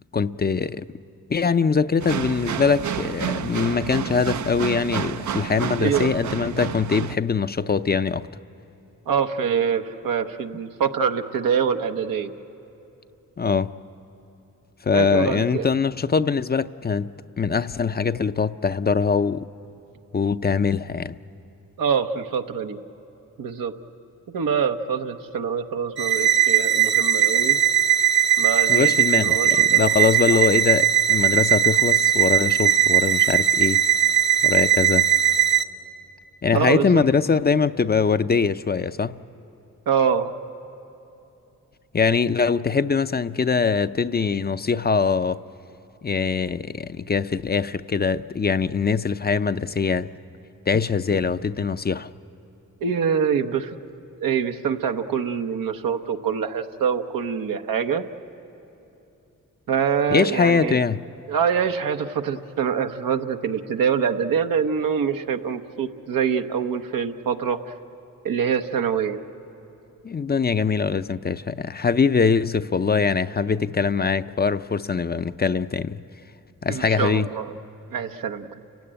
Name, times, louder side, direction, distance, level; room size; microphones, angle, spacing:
voice 1, 0.1-0.9 1.3-8.3 13.4-13.7 14.8-19.5 20.1-21.2 28.7-33.8 34.4-35.1 36.4-39.2 41.9-45.4 46.0-50.1 50.7-52.1 60.1-61.0 70.0-76.0 76.6-77.3, left 5 dB, 30° left, 0.5 m, -22 dB
sound 1, 2.0-7.2, right 9 dB, 60° right, 0.6 m, -30 dB
voice 2, 5.8-6.2 9.1-12.3 14.9-15.7 21.8-22.8 23.4-23.7 24.3-27.6 28.4-30.5 36.5-37.0 39.9-40.3 52.8-53.7 54.2-58.0 59.7-60.8 61.3-67.6 68.2-69.2 76.7-77.5 77.9-78.6, right 7 dB, 80° right, 1.0 m, -25 dB
sound 2, 26.0-35.6, right 11 dB, 35° right, 0.9 m, -19 dB
30.0 x 16.5 x 8.8 m
cardioid pair, 55°, 33 cm